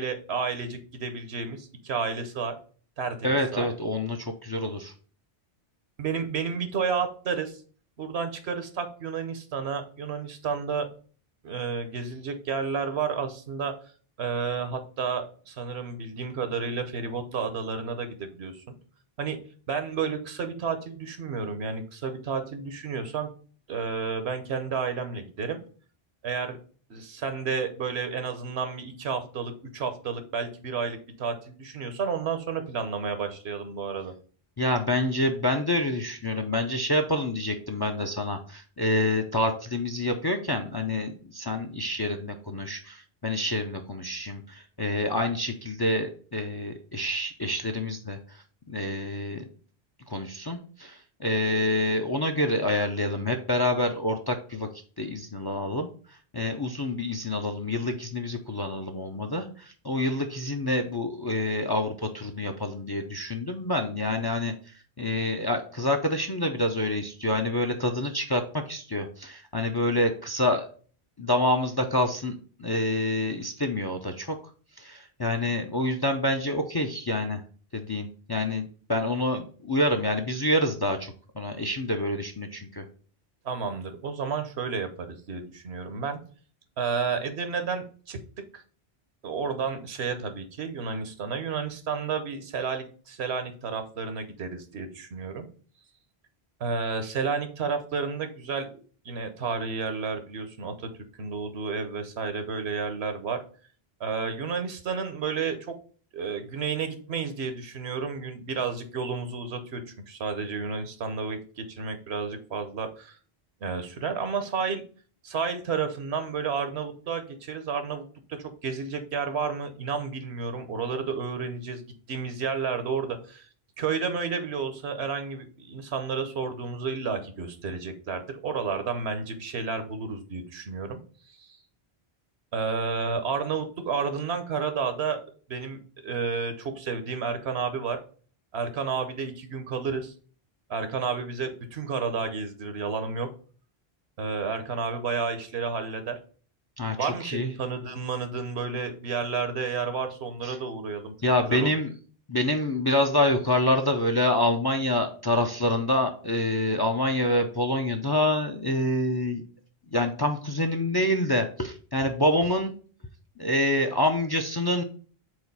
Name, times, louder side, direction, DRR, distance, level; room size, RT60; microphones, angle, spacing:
voice 1, 0.0-2.5 3.0-3.7 6.0-7.6 8.0-10.9 11.4-13.7 14.2-18.7 19.2-19.4 19.7-23.3 23.7-25.6 26.2-26.6 26.9-34.1 83.4-86.2 86.8-88.2 88.5-88.6 89.2-95.5 96.6-98.7 99.0-100.9 101.2-103.4 104.0-105.7 106.1-113.2 113.6-114.8 115.2-118.0 118.3-121.8 122.1-123.5 123.8-131.0 131.3-131.5 132.5-135.2 135.5-138.0 138.5-140.1 140.7-143.3 144.2-146.2 147.0-151.1 151.4-151.7, right 5 dB, 80° right, 9 dB, 1.1 m, -31 dB
voice 2, 3.2-4.9 34.6-49.4 50.1-54.7 55.0-55.9 56.3-64.5 65.0-70.7 71.2-74.4 74.8-77.4 77.7-82.8 146.8-147.5 150.4-150.6 151.2-151.9 152.3-159.4 159.9-162.7 163.4-164.8, left 1 dB, 35° left, 7 dB, 0.4 m, -27 dB
4.8 x 4.0 x 5.4 m, 0.42 s
omnidirectional pair, 1.1 m